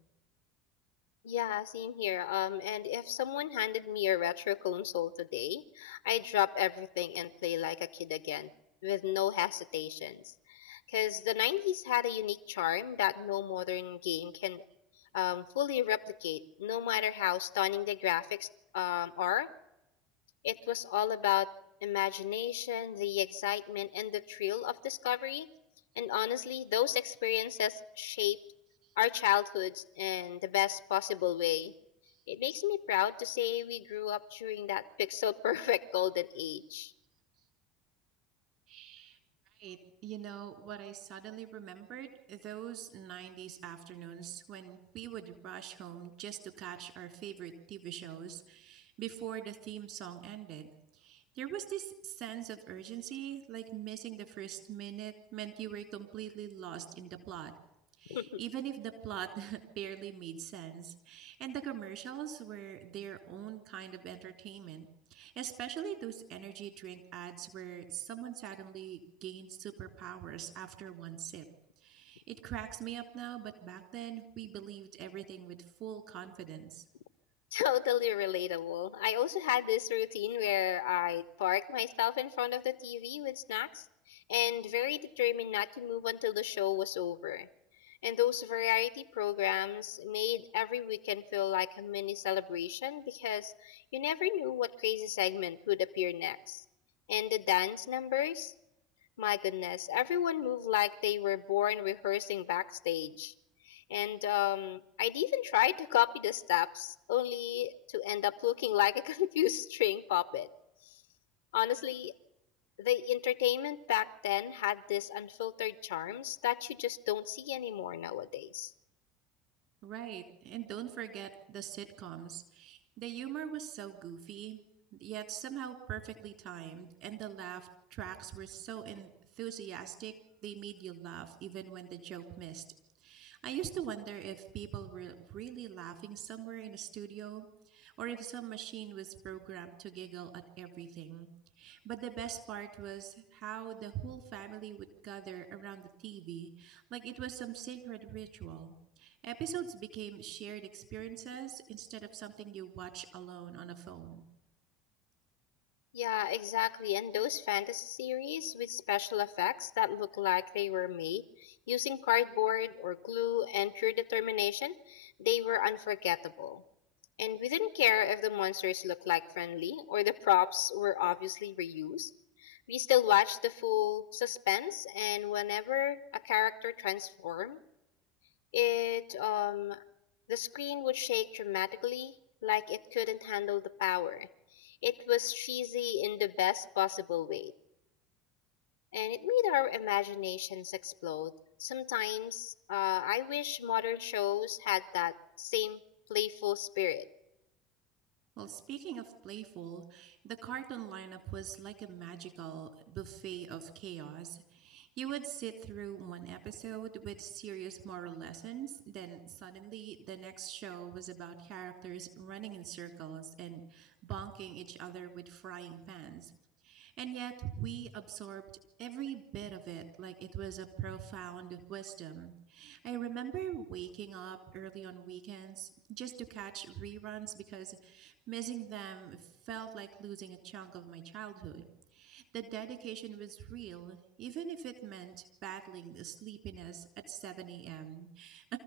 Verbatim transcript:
Yeah, same here. Um, and if someone handed me a retro console today, I'd drop everything and play like a kid again, with no hesitations. Because the nineties had a unique charm that no modern game can um, fully replicate, no matter how stunning the graphics um, are. It was all about imagination, the excitement, and the thrill of discovery. And honestly, those experiences shaped our childhoods in the best possible way. It makes me proud to say we grew up during that pixel perfect golden age. Right. You know what I suddenly remembered? Those nineties afternoons when we would rush home just to catch our favorite T V shows before the theme song ended. There was this sense of urgency, like missing the first minute meant you were completely lost in the plot, even if the plot barely made sense. And the commercials were their own kind of entertainment, especially those energy drink ads where someone suddenly gains superpowers after one sip. It cracks me up now, but back then we believed everything with full confidence. Totally relatable. I also had this routine where I park myself in front of the T V with snacks and very determined not to move until the show was over. And those variety programs made every weekend feel like a mini celebration because you never knew what crazy segment would appear next. And the dance numbers? My goodness, everyone moved like they were born rehearsing backstage. And um, I'd even try to copy the steps, only to end up looking like a confused string puppet. Honestly, the entertainment back then had this unfiltered charms that you just don't see anymore nowadays. Right. And don't forget the sitcoms. The humor was so goofy, yet somehow perfectly timed, and the laugh tracks were so enthusiastic they made you laugh even when the joke missed. I used to wonder if people were really laughing somewhere in the studio or if some machine was programmed to giggle at everything. But the best part was how the whole family would gather around the T V like it was some sacred ritual. Episodes became shared experiences instead of something you watch alone on a phone. Yeah, exactly. And those fantasy series with special effects that look like they were made using cardboard or glue and pure determination, they were unforgettable. And we didn't care if the monsters looked like friendly or the props were obviously reused. We still watched the full suspense, and whenever a character transformed, it um, the screen would shake dramatically like it couldn't handle the power. It was cheesy in the best possible way, and it made our imaginations explode. Sometimes uh, I wish modern shows had that same playful spirit. Well, speaking of playful, the cartoon lineup was like a magical buffet of chaos. You would sit through one episode with serious moral lessons, then suddenly the next show was about characters running in circles and bonking each other with frying pans. And yet we absorbed every bit of it like it was a profound wisdom. I remember waking up early on weekends just to catch reruns because missing them felt like losing a chunk of my childhood. The dedication was real, even if it meant battling the sleepiness at seven a m.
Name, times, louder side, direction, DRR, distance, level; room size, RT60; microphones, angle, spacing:
voice 1, 1.2-8.5 8.8-14.6 15.1-18.5 18.7-19.5 20.4-21.5 21.8-25.5 26.0-28.4 29.0-31.7 32.3-36.9 58.1-58.4 77.5-87.5 88.0-96.6 97.1-98.5 99.2-103.3 103.7-110.5 111.5-112.1 112.8-118.7 155.9-166.6 167.2-172.1 172.4-177.6 178.5-179.8 180.3-182.1 182.4-184.3 184.6-187.5 188.9-191.3 191.6-195.8 196.1-197.1, left 12 dB, 70° left, 16 dB, 0.7 m, -32 dB
voice 2, 38.7-39.2 39.5-57.5 58.0-71.4 71.8-76.8 119.8-124.6 124.9-129.1 129.4-130.1 130.4-132.6 133.0-141.3 141.6-154.2 198.4-216.3 216.6-218.4 218.8-238.6, right 10 dB, 55° right, 6 dB, 3.5 m, -43 dB
24.5 x 14.5 x 7.2 m, 0.92 s
figure-of-eight pair, 65°, 0 cm